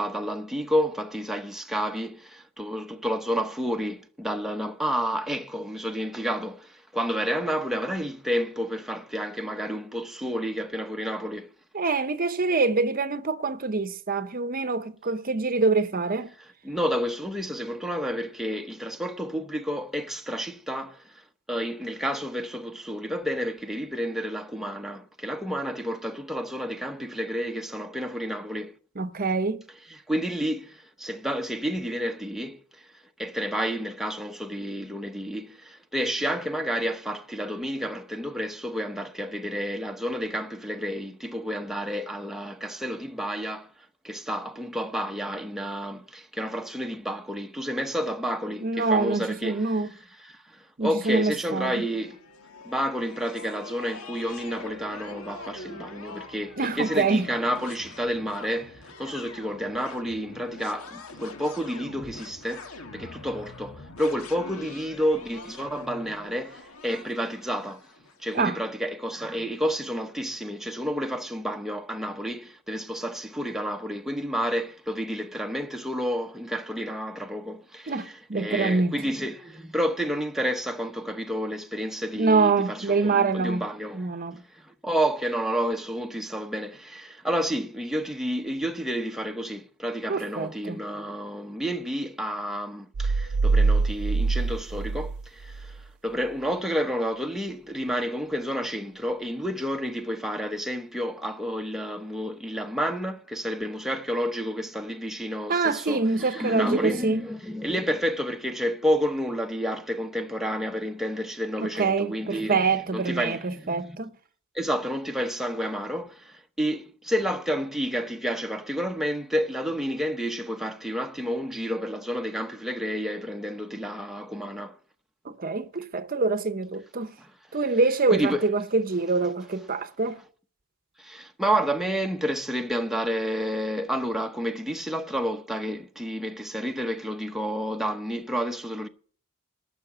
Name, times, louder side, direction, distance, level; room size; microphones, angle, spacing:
voice 1, 0.0-11.5 16.6-28.8 29.9-32.9 33.2-43.7 44.0-49.6 50.2-52.2 52.6-67.9 68.2-84.2 84.5-114.0 114.5-124.8 127.2-127.3 128.1-128.4 131.0-138.9, equal, ahead, 0.8 m, -30 dB
voice 2, 11.7-16.3 29.0-29.6 48.6-49.9 50.8-51.8 56.6-57.3 68.3-68.6 77.9-79.0 82.2-83.6 83.9-84.4 90.1-90.8 105.5-107.2 111.6-114.1 125.2-127.1 127.5-130.2, right 3 dB, 40° right, 0.8 m, -25 dB
sound 1, 51.1-68.2, left 3 dB, 80° left, 1.7 m, -44 dB
sound 2, 92.9-95.8, right 3 dB, 75° right, 0.5 m, -24 dB
11.5 x 7.1 x 8.7 m
head